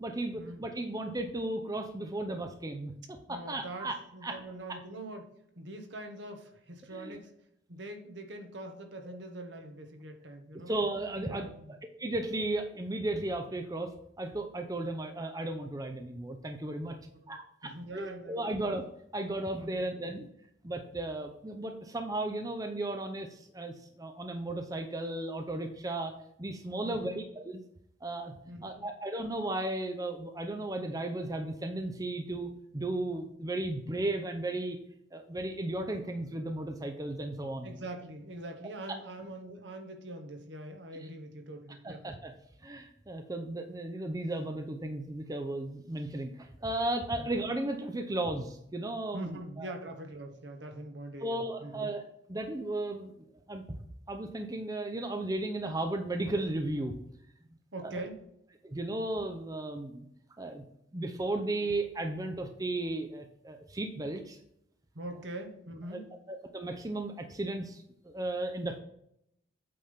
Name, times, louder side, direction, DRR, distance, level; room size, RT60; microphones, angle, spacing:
voice 1, 0.0-4.0 4.2-4.4 6.9-7.2 9.0-9.2 10.7-13.9 14.2-17.0 17.3-18.8 19.1-20.3 20.6-26.1 26.4-27.6 28.0-28.4 28.6-34.8 35.1-37.7 38.9-39.0 41.0-41.1 41.8-42.3 42.6-49.8 51.2-52.0 52.3-53.1 53.5-53.6 54.1-56.9 57.8-58.0 58.6-60.1 60.4-60.6 60.9-64.4 65.1-65.2 65.8-68.8, right 2 dB, 20° right, 4 dB, 0.6 m, -35 dB
voice 2, 3.3-7.3 7.7-10.7 11.2-11.7 17.1-18.7 19.7-20.2 26.8-27.2 28.5-28.9 37.6-42.0 47.2-47.3 49.1-51.9 57.7-58.2 64.9-66.1, right 1 dB, 70° right, 4 dB, 1.4 m, -43 dB
8.6 x 3.5 x 5.7 m, 0.75 s
head